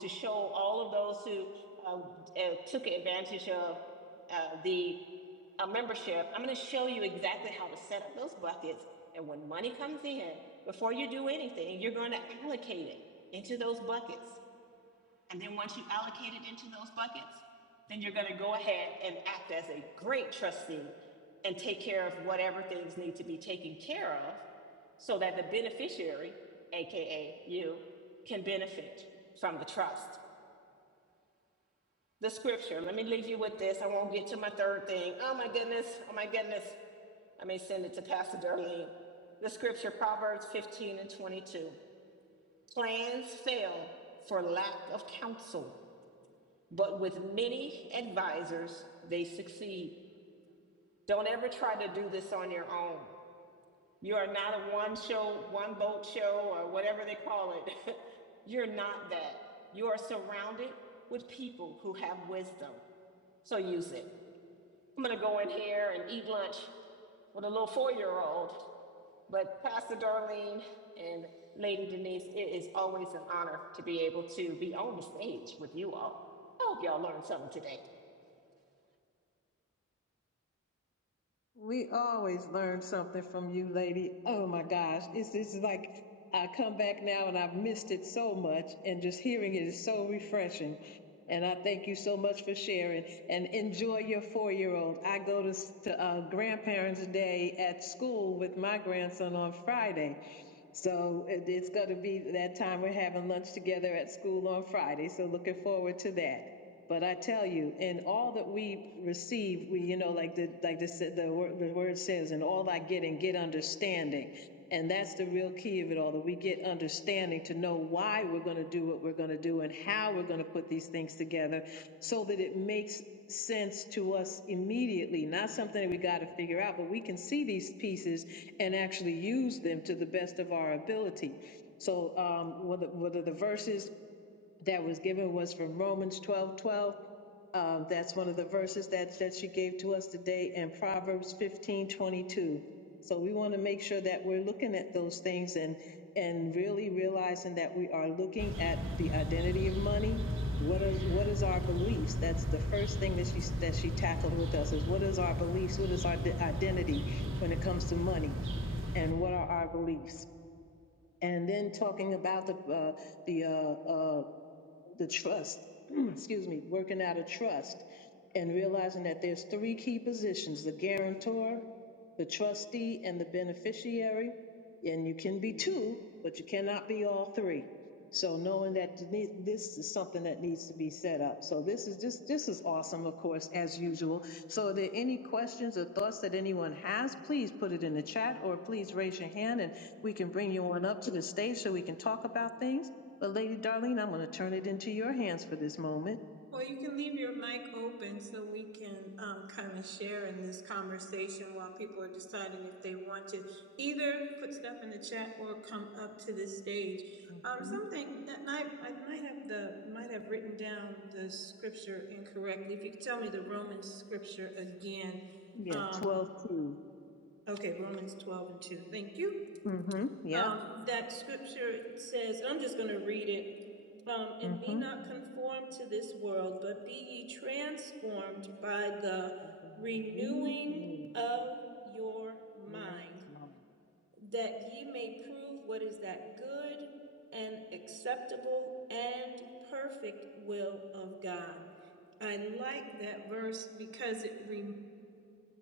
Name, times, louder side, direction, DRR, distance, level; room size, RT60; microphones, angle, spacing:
voice 1, 0.0-3.8 4.3-4.9 5.6-8.8 9.1-10.4 10.7-13.0 13.3-14.2 15.3-17.3 17.9-20.9 21.4-24.4 25.0-26.3 26.7-27.8 28.3-28.9 29.4-30.0 32.2-36.7 37.4-38.9 39.4-41.8 42.7-43.9 44.3-45.7 46.7-49.9 51.1-53.1 54.0-58.0 58.5-59.4 59.7-60.7 61.1-62.8 63.5-64.0 65.0-66.7 67.3-68.6 69.3-71.3 71.6-76.2 76.6-77.8, right 3 dB, 40° right, 4 dB, 0.6 m, -36 dB
voice 2, 81.6-85.9 86.3-91.0 91.3-100.4 100.7-106.4 106.9-123.0 123.3-133.9 134.6-137.0 137.5-142.6 143.1-150.2 150.6-158.4 158.9-160.2 161.2-164.3 164.8-165.6 165.9-168.0 168.3-171.6 172.2-174.3 174.8-177.7 178.1-192.9 193.2-196.2 207.3-207.8 215.5-216.8 219.6-220.5 224.4-224.8 230.1-231.0 232.7-233.0 233.3-233.5, left 4 dB, 45° left, 11 dB, 0.5 m, -34 dB
sound 1, 148.4-159.1, equal, 80° right, 2.0 m, -35 dB
voice 3, 196.5-215.2 215.7-216.1 217.5-219.3 220.3-223.4 224.1-229.3 229.8-230.9 231.1-233.2 234.2-236.9 237.3-241.6 242.2-244.7, right 2 dB, 55° right, 7 dB, 1.4 m, -40 dB
18.0 x 18.0 x 8.4 m, 2.6 s
head